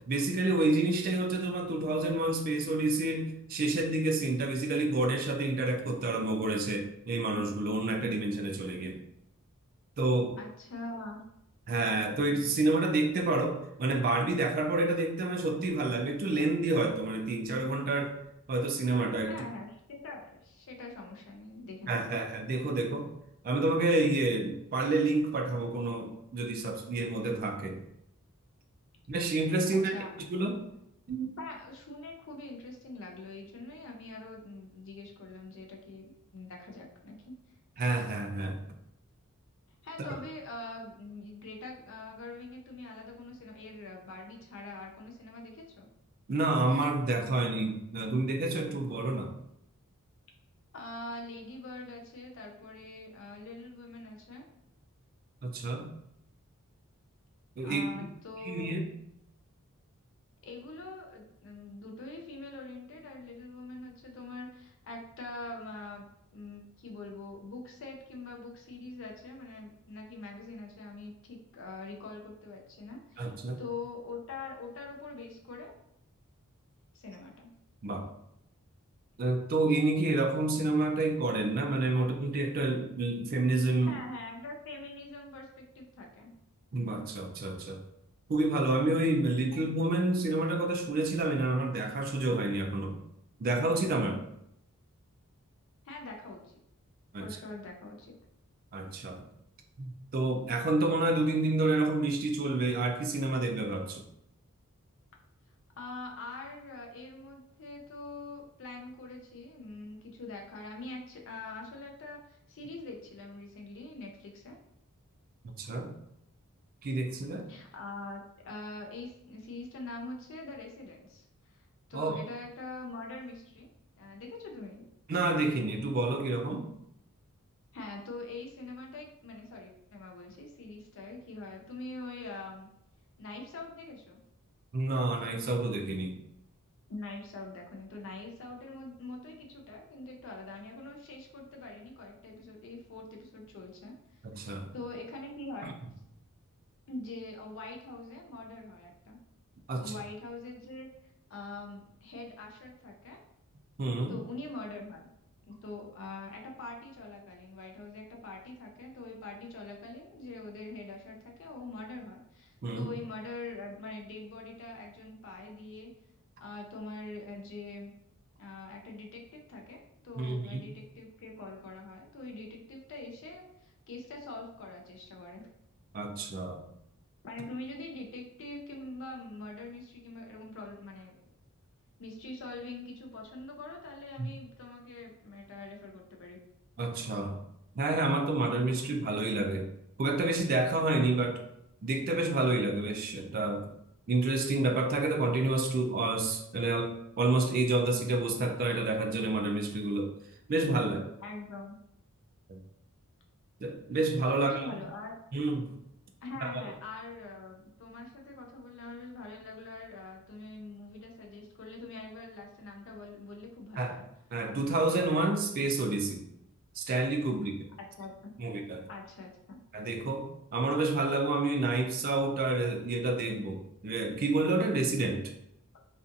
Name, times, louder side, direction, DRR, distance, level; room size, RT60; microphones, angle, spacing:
voice 1, 0.1-9.0 10.0-10.4 11.7-18.1 18.5-19.3 21.9-23.1 23.4-27.8 29.1-29.9 30.3-30.6 31.1-31.4 37.8-38.6 46.3-49.3 55.4-55.9 57.6-57.8 58.4-58.8 73.2-73.6 77.8-78.1 79.2-84.0 86.7-87.8 88.3-93.0 93.4-94.2 97.1-97.3 98.7-99.2 99.8-104.0 115.4-115.9 116.8-117.5 121.9-122.2 125.1-126.7 134.7-136.2 144.2-144.7 145.6-145.7 149.7-149.9 153.8-154.2 162.6-162.9 170.2-170.7 175.9-176.6 184.2-184.3 186.8-187.4 187.8-189.7 190.0-191.4 191.8-193.7 194.1-200.1 200.5-201.1 202.5-202.6 203.6-204.6 205.3-205.7 206.4-206.6 213.8-213.9 214.3-216.3 216.8-217.6 218.4-218.9 219.7-225.3, right 2 dB, 40° right, 4 dB, 0.3 m, -29 dB
voice 2, 10.4-11.2 19.2-22.2 29.7-30.1 31.4-37.3 39.8-45.9 50.7-54.5 57.6-58.7 60.4-66.1 66.3-73.3 73.6-75.7 76.9-77.5 83.9-86.3 95.8-96.6 97.2-98.1 105.8-114.6 117.5-123.7 124.0-124.9 127.7-132.7 133.2-134.2 136.9-143.9 144.7-145.8 146.9-149.2 149.8-153.2 154.1-155.1 155.5-165.9 166.4-167.9 168.4-175.5 177.2-181.2 182.0-186.4 201.2-201.8 204.4-205.2 206.2-214.1 217.8-218.3 218.9-219.6, left 2 dB, 60° left, 1 dB, 0.5 m, -44 dB
2.5 x 2.4 x 2.5 m, 0.76 s
head